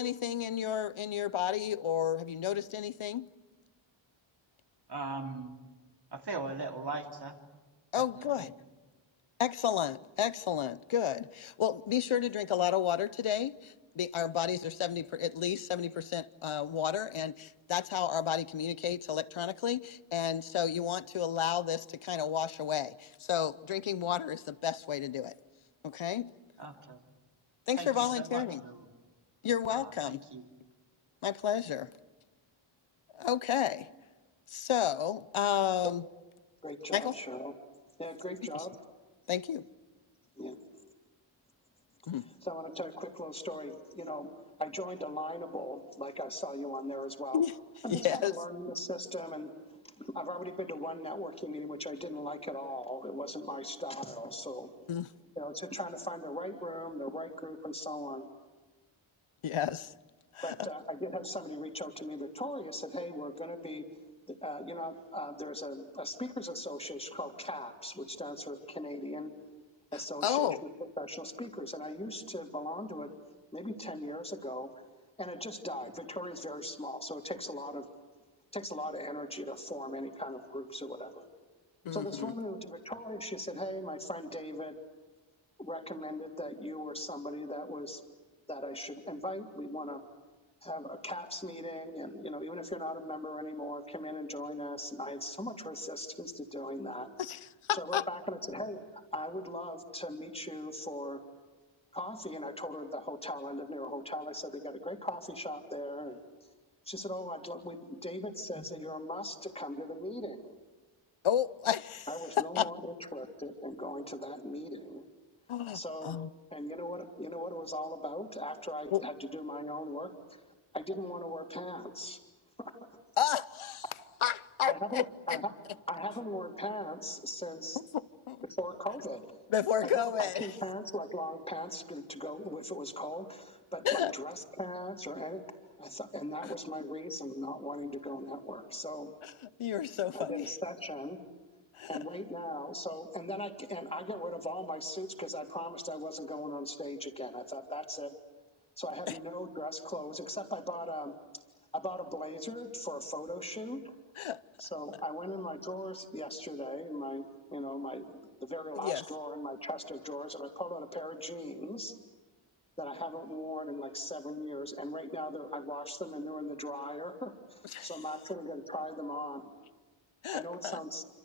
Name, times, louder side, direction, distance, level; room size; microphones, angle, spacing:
voice 1, 0.0-3.3 7.9-8.5 9.4-25.3 25.8-26.3 27.7-28.6 29.4-30.2 31.2-31.9 33.1-33.9 34.5-36.0 36.9-37.1 38.5-38.6 39.3-39.6 42.1-42.3 47.3-47.5 47.9-48.3 54.9-55.1 59.4-59.9 60.3-60.5 70.2-70.6 81.8-82.3 97.2-97.4 97.7-98.0 111.2-112.1 112.6-112.7 115.5-116.3 118.9-119.0 123.2-123.8 124.2-125.0 125.3-125.4 128.3-128.4 129.5-130.5 133.8-134.1 139.2-139.3 139.6-140.5 141.7-141.9 149.1-149.2 154.2-154.4 158.8-159.0 167.7-167.9 170.2-170.8, left 10 dB, 80° left, 0.8 m, -31 dB
voice 2, 4.9-5.5 6.1-7.4 8.1-8.5 26.6-27.0 27.8-28.9 29.7-30.4, right 3 dB, 55° right, 3.2 m, -40 dB
voice 3, 36.6-37.5 38.0-38.8 40.4-40.6 42.1-44.3 44.6-47.4 47.8-54.7 55.3-58.3 60.4-63.8 64.3-69.3 69.9-70.7 71.0-73.1 73.5-74.7 75.2-77.9 78.5-81.2 81.9-84.8 85.6-88.0 88.5-90.0 90.6-97.1 97.7-98.8 99.1-101.2 101.9-106.2 106.8-110.5 112.1-115.0 115.7-116.2 116.5-120.4 120.7-122.2 122.6-122.7 124.7-125.5 125.9-127.8 128.6-129.3 129.8-135.4 135.8-139.1 140.1-141.2 141.9-148.1 148.8-151.2 151.7-153.9 154.6-162.0 162.8-169.5 170.3-171.0, left 1 dB, 10° left, 3.3 m, -39 dB
27.0 x 27.0 x 8.1 m
wide cardioid pair, 60°, 49 cm